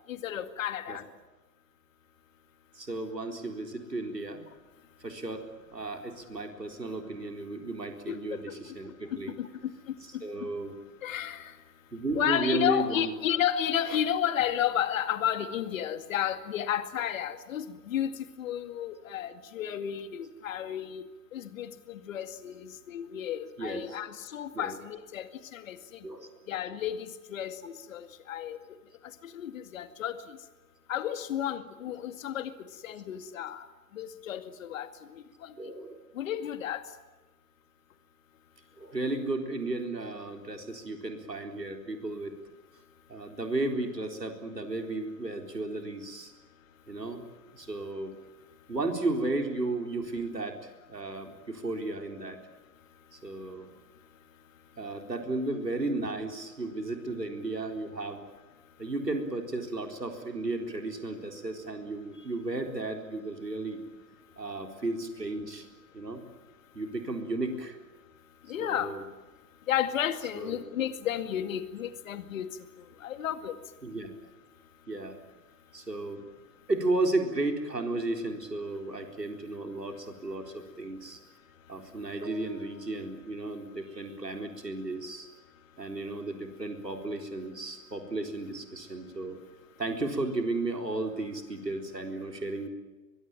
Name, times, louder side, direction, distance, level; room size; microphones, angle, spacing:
voice 1, 0.1-1.0 8.1-8.2 8.5-8.6 9.1-10.2 11.0-11.5 12.1-18.1 18.4-21.0 21.3-25.3 25.5-25.8 26.5-28.6 29.3-30.2 30.9-32.5 32.8-33.7 33.9-34.9 35.4-35.5 36.2-36.8 68.5-68.9 69.7-72.5 73.0-73.5, left 10 dB, 55° left, 2.3 m, -32 dB
voice 2, 2.7-4.4 5.0-5.5 5.7-9.3 10.2-10.7 11.9-13.1 23.6-24.0 24.5-24.7 26.0-26.3 35.6-36.0 38.8-42.3 43.1-46.3 46.9-47.3 47.5-48.2 48.7-50.6 50.9-52.4 53.1-53.7 54.8-58.2 58.8-63.8 64.4-65.7 65.9-66.2 66.7-67.8 68.6-69.0 70.3-70.6 73.8-74.1 74.9-75.2 75.7-76.2 76.7-81.2 81.7-85.3 85.8-89.4 89.8-92.7, right 2 dB, 85° right, 4.2 m, -34 dB
23.5 x 21.5 x 9.2 m
figure-of-eight pair, 105°, 48 cm